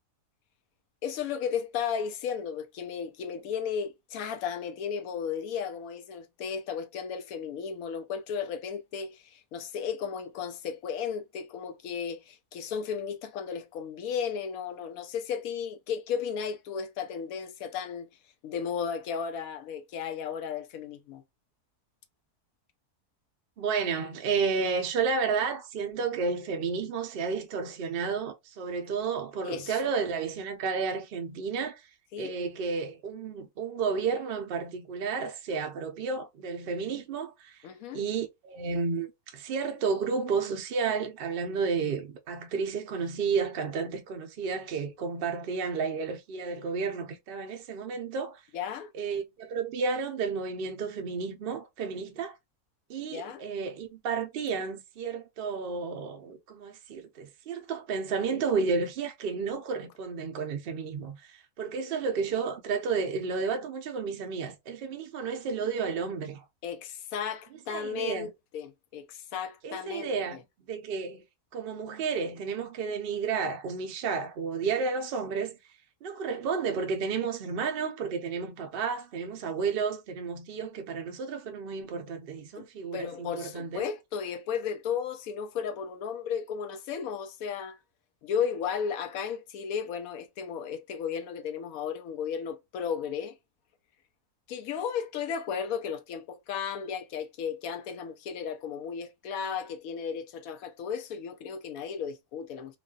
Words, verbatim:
Eso es lo que te estaba diciendo, pues que me, que me tiene chata, me tiene podrida, como dicen ustedes, esta cuestión del feminismo, lo encuentro de repente, no sé, como inconsecuente, como que, que son feministas cuando les conviene, no, no, no sé si a ti, ¿qué, qué opináis tú de esta tendencia tan de moda que ahora, de, que hay ahora del feminismo? Bueno, eh, yo la verdad siento que el feminismo se ha distorsionado, sobre todo por, te hablo Eso, de la visión acá de Argentina, ¿sí? eh, que un, un gobierno en particular se apropió del feminismo Ujú. y em, cierto grupo social, hablando de actrices conocidas, cantantes conocidas que compartían la ideología del gobierno que estaba en ese momento, ¿Ya? eh, se apropiaron del movimiento feminismo, feminista y ¿Ya? eh, impartían cierto, ¿cómo decirte? Ciertos pensamientos o ideologías que no corresponden con el feminismo. Porque eso es lo que yo trato de, lo debato mucho con mis amigas. El feminismo no es el odio al hombre. Esa idea Exactamente, esa idea exactamente. de que como mujeres tenemos que denigrar, humillar u odiar a los hombres no corresponde porque tenemos hermanos, porque tenemos papás, tenemos abuelos, tenemos tíos que para nosotros fueron muy importantes y son figuras Pero por importantes. supuesto, y después de todo, si no fuera por un hombre, ¿cómo nacemos? O sea, yo igual acá en Chile, bueno, este, mo- este gobierno que tenemos ahora es un gobierno progre, que yo estoy de acuerdo que los tiempos cambian, que hay que, que antes la mujer era como muy esclava, que tiene derecho a trabajar, todo eso yo creo que nadie lo discute. La, mu-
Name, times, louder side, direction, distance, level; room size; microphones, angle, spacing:
voice 1, 1.0-18.1 18.4-21.2 29.4-29.8 32.1-32.3 37.6-38.0 48.5-48.9 53.1-53.5 66.6-70.4 82.6-82.7 82.9-87.8 88.2-93.4 94.5-102.8, left 7 dB, 70° left, 1.0 m, -34 dB
voice 2, 23.6-31.8 32.2-37.6 37.9-48.4 48.9-52.4 52.9-66.4 67.7-68.3 69.6-70.4 70.7-71.2 71.5-75.6 76.0-83.8, right 5 dB, 90° right, 0.5 m, -32 dB
3.0 x 2.2 x 2.3 m
omnidirectional pair, 1.6 m